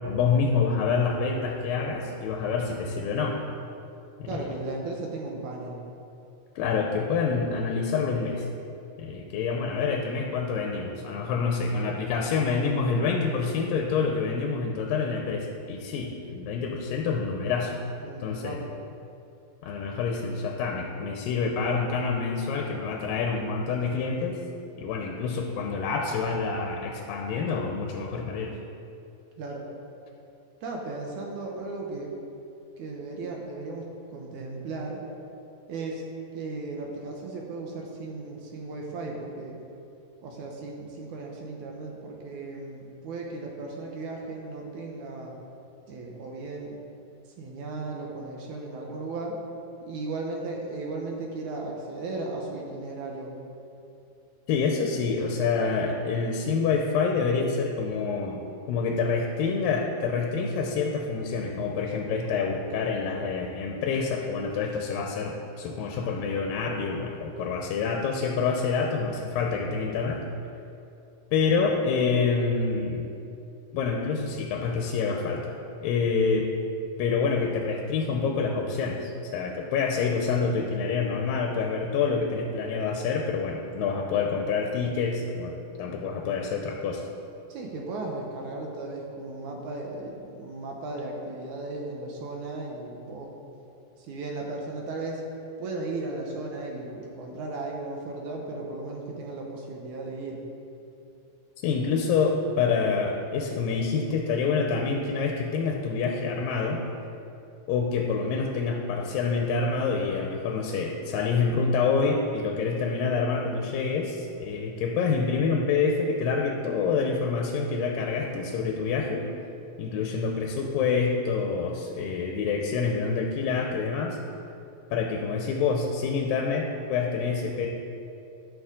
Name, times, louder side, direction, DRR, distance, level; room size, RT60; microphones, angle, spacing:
voice 1, 0.1-3.4 4.2-4.3 6.6-8.4 9.0-17.8 18.2-18.6 19.6-24.4 24.8-28.5 54.5-58.4 58.7-70.2 71.3-73.1 73.7-75.6 75.8-76.5 77.0-87.0 101.6-106.8 107.7-119.3 119.8-124.2 124.9-127.7, left 5 dB, 85° left, 1 dB, 2.4 m, -27 dB
voice 2, 4.3-5.8 18.0-18.7 29.4-29.7 30.6-32.1 32.8-33.8 34.1-35.0 35.7-36.0 36.3-39.6 40.2-45.3 45.9-46.8 47.4-49.4 49.8-53.4 87.5-93.3 94.0-95.2 95.6-100.4, right 2 dB, 70° right, 0 dB, 2.0 m, -36 dB
12.5 x 6.1 x 3.7 m, 2.7 s
omnidirectional pair, 4.1 m